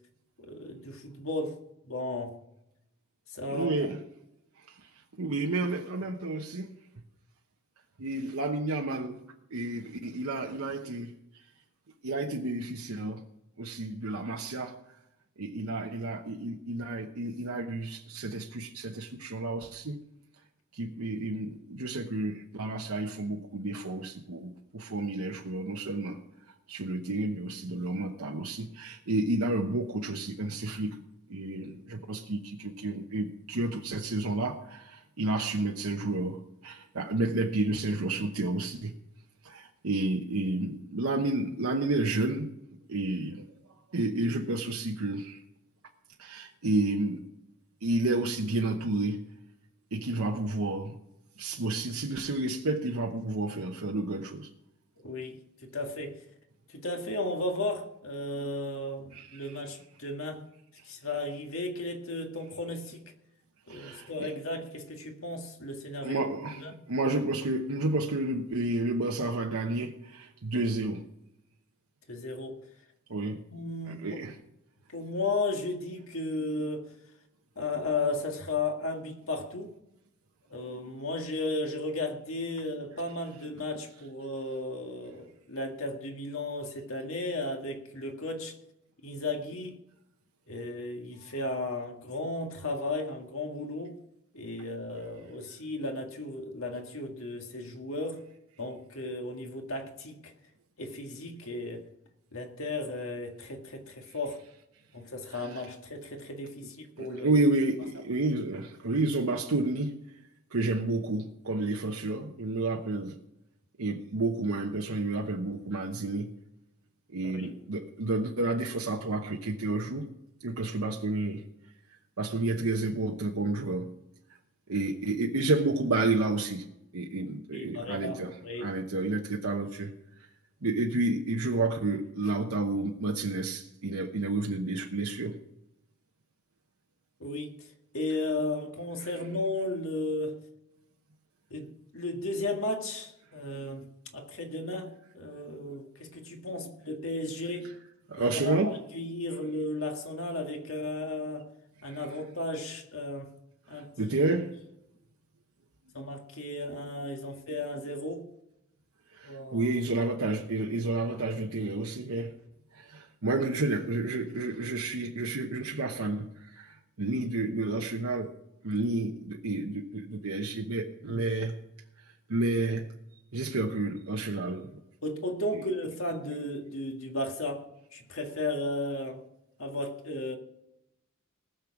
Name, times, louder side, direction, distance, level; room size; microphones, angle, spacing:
voice 1, 0.4-1.5 1.8-2.4 3.3-3.9 55.0-56.2 56.7-60.4 60.8-63.0 63.7-66.3 66.6-66.8 72.1-72.6 73.5-74.2 74.9-76.9 77.6-79.7 80.5-88.6 89.0-89.8 90.5-94.0 94.3-98.2 98.6-100.3 100.8-101.8 102.3-104.4 104.9-107.3 117.2-117.5 127.5-128.7 137.2-137.7 137.9-140.4 141.5-143.9 144.1-147.7 148.2-151.5 151.8-153.3 153.7-153.9 155.9-158.3 159.2-159.7 171.1-171.2 175.0-177.7 177.9-179.2 179.6-180.4, left 2 dB, 70° left, 2.0 m, -34 dB
voice 2, 3.5-4.0 4.7-4.9 5.2-6.7 8.0-9.2 9.5-11.1 12.0-13.2 13.6-14.8 15.4-20.0 20.7-26.2 26.7-31.0 31.3-38.9 39.4-42.5 42.9-43.5 43.9-45.4 46.2-47.2 47.8-49.2 49.9-51.0 51.4-54.5 59.1-59.6 63.7-64.3 66.0-66.6 66.9-71.0 73.1-73.4 73.9-74.4 105.3-105.6 107.0-110.0 110.5-113.1 113.8-116.3 117.1-120.1 120.4-121.4 122.2-123.9 124.7-126.6 126.9-129.9 130.6-135.3 139.0-139.1 148.1-148.7 151.9-152.0 153.7-154.5 159.1-162.3 162.7-168.3 168.6-171.5 172.3-172.9 173.3-174.7 175.5-175.6, right 2 dB, 80° right, 1.0 m, -31 dB
19.0 x 6.7 x 6.0 m
head